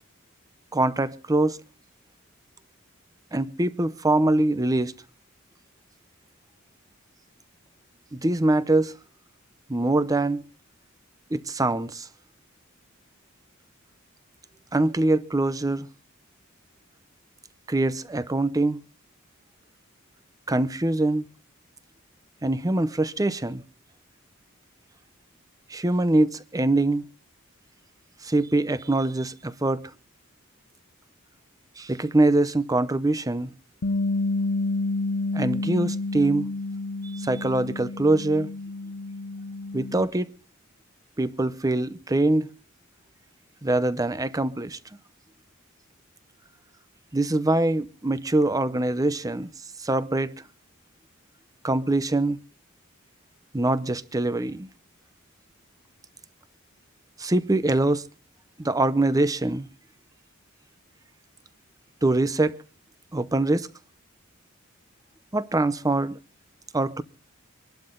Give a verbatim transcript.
Contracts closed and people formally released. This matters more than it sounds. Unclear closure creates accounting, confusion, and human frustration. Human needs ending. C P acknowledges effort, recognizes contribution, and gives team psychological closure. Without it, people feel drained rather than accomplished. This is why mature organizations celebrate completion, not just delivery. C P allows the organization to reset open risks or transfer or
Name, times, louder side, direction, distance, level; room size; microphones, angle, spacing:
voice 1, 0.7-1.6 3.3-4.9 8.1-8.9 9.7-10.4 11.3-12.1 14.7-15.9 17.7-18.8 20.5-21.3 22.4-23.6 25.7-27.0 28.2-29.9 31.8-33.5 35.3-36.5 37.1-38.5 39.7-40.3 41.2-42.5 43.6-44.8 47.1-49.5 49.8-50.3 51.6-52.4 53.5-54.7 57.2-58.0 58.6-59.7 62.0-62.6 63.1-63.7 65.3-66.2 66.7-67.0, right 2 dB, 15° right, 0.7 m, -23 dB
Bass guitar, 33.8-40.1, left 2 dB, 65° left, 0.7 m, -29 dB
25.0 x 11.5 x 3.8 m
head